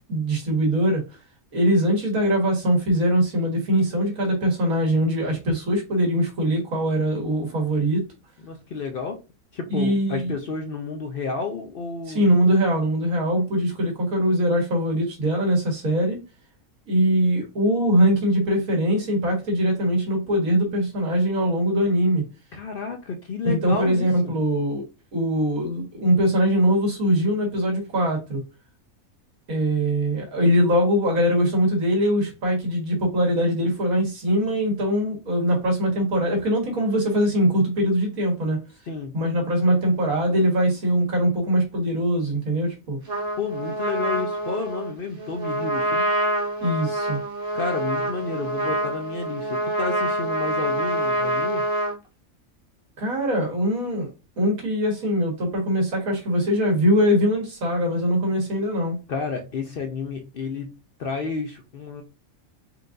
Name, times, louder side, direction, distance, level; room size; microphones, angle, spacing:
voice 1, 0.1-1.0 1.5-8.1 9.7-10.3 12.1-16.2 16.9-22.2 23.4-24.8 25.1-28.4 29.5-38.6 39.1-43.0 46.6-47.2 53.0-54.1 54.4-59.0, equal, 80° right, 2.0 m, -22 dB
voice 2, 8.4-9.2 9.5-12.3 22.5-24.3 38.8-39.2 43.4-46.2 47.5-51.6 59.1-60.7 61.0-62.0, left 4 dB, 55° left, 0.6 m, -31 dB
Trumpet, 43.1-52.0, right 1 dB, 45° right, 1.2 m, -26 dB
4.5 x 2.5 x 3.7 m
omnidirectional pair, 1.4 m